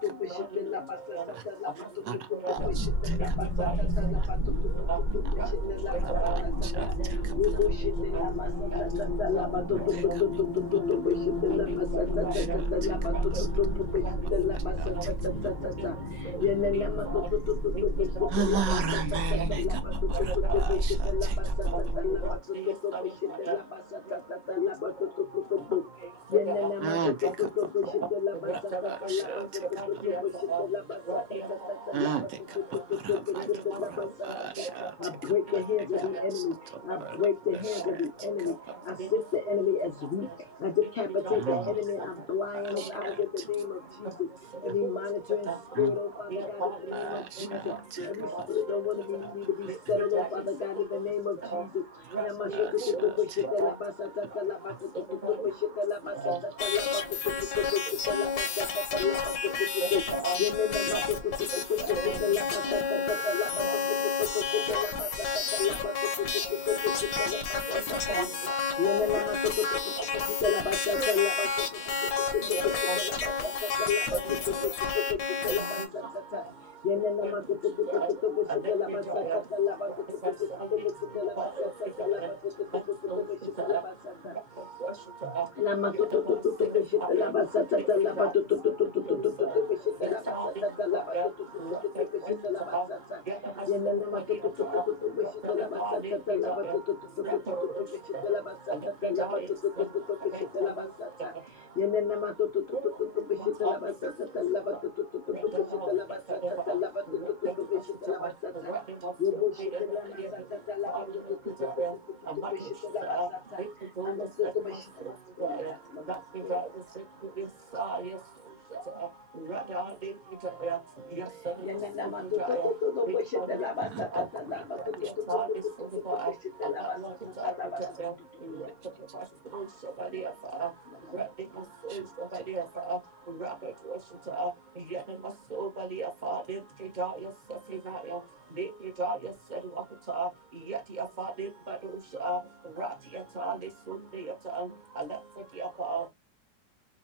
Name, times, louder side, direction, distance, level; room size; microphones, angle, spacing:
voice 1, 0.0-2.0 2.6-4.9 5.1-5.4 5.7-6.1 6.4-14.0 14.3-19.0 19.5-19.9 20.2-22.4 22.8-23.1 23.4-29.4 29.9-32.1 32.7-34.7 35.0-38.5 38.8-44.3 44.6-45.5 45.8-47.7 48.0-51.8 52.2-60.0 60.4-68.2 68.8-74.2 74.6-76.4 76.8-79.9 80.7-82.3 83.2-84.4 85.6-91.2 92.0-93.2 93.7-97.4 97.8-98.8 99.0-99.4 99.9-101.3 101.8-108.7 109.2-111.4 112.5-113.6 114.0-115.1 115.4-116.6 121.6-125.6 125.9-126.3 126.6-127.8 130.1-130.2, left 6 dB, 70° left, 0.6 m, -31 dB
voice 2, 2.0-3.4 4.2-4.3 5.1-5.6 5.9-6.9 7.2-7.3 9.6-10.0 12.3-12.9 13.3-13.5 14.8-15.1 18.3-21.8 26.8-27.5 28.9-29.4 31.9-33.5 33.8-35.0 35.8-35.9 36.3-36.4 37.0-37.2 37.5-38.0 38.9-39.0 41.3-41.7 42.5-43.4 45.7-46.0 46.9-48.5 52.5-53.4 56.2-56.4 123.8-124.6 131.9-132.0 132.3-132.4, right 8 dB, 75° right, 1.3 m, -37 dB
sound 1, 2.6-22.4, equal, 25° left, 0.5 m, -30 dB
voice 3, 5.4-5.7 6.1-6.4 6.8-6.9 7.5-7.7 8.1-8.2 8.7-8.8 9.3-9.4 11.7-12.6 13.6-13.7 14.0-14.1 15.3-15.4 15.8-15.9 16.7-16.8 17.1-17.2 17.7-17.9 18.2-18.3 20.5-20.6 22.2-23.0 23.5-23.6 26.3-26.7 27.2-27.3 28.4-29.5 29.8-30.2 30.5-30.6 31.1-31.5 33.4-33.5 34.3-34.4 34.8-34.9 35.9-36.0 37.8-37.9 39.0-39.1 41.2-41.7 42.0-42.1 42.9-43.1 44.8-44.9 45.5-45.6 46.6-47.0 47.4-48.4 49.9-50.3 51.5-51.6 52.1-52.6 52.9-53.1 53.4-53.7 56.2-56.4 60.1-60.4 60.9-61.0 61.8-62.2 63.6-63.7 64.7-64.8 68.1-68.3 71.0-71.1 72.5-73.0 75.6-75.9 77.2-77.3 77.9-78.1 78.5-78.6 79.1-79.4 80.2-80.3 81.4-81.7 82.2-82.3 83.1-83.2 83.6-83.8 84.8-84.9 85.2-85.5 86.2-86.3 86.6-87.3 87.8-87.9 88.2-88.3 89.1-89.5 90.0-90.6 90.9-91.3 91.6-91.8 92.2-92.3 92.7-92.8 93.3-94.2 94.6-94.8 95.4-96.2 96.5-96.8 97.2-97.8 98.1-98.2 98.7-98.8 99.2-99.5 100.3-100.4 101.2-101.3 102.7-102.9 103.4-103.7 105.5-105.9 106.7-106.8 107.1-107.3 108.2-108.3 108.7-109.8 110.2-110.3 110.9-111.0 111.6-111.9 112.3-112.5 113.1-113.3 113.6-113.7 114.0-114.3 115.4-115.7 116.5-116.7 117.4-117.5 117.7-118.0 119.4-120.1 120.6-120.8 121.1-121.3 122.4-122.7 123.3-123.5 124.1-124.2 125.3-125.5 126.0-126.3 126.6-127.1 127.4-127.5 127.8-128.1 128.4-128.6 129.5-129.7 130.0-130.7 131.1-131.2 131.8-132.0 132.3-133.0 133.3-134.0 134.3-134.5 134.9-135.0 135.5-136.6 137.0-137.3 137.9-138.2 138.6-138.7 139.0-139.6 140.1-140.3 140.7-141.8 142.2-142.4 142.8-142.9 143.4-143.6 143.9-144.7 145.0-145.1 145.6-146.0, right 3 dB, 35° right, 0.8 m, -34 dB
sound 2, 56.6-75.9, left 5 dB, 90° left, 1.6 m, -31 dB
5.1 x 2.3 x 2.7 m
omnidirectional pair, 2.0 m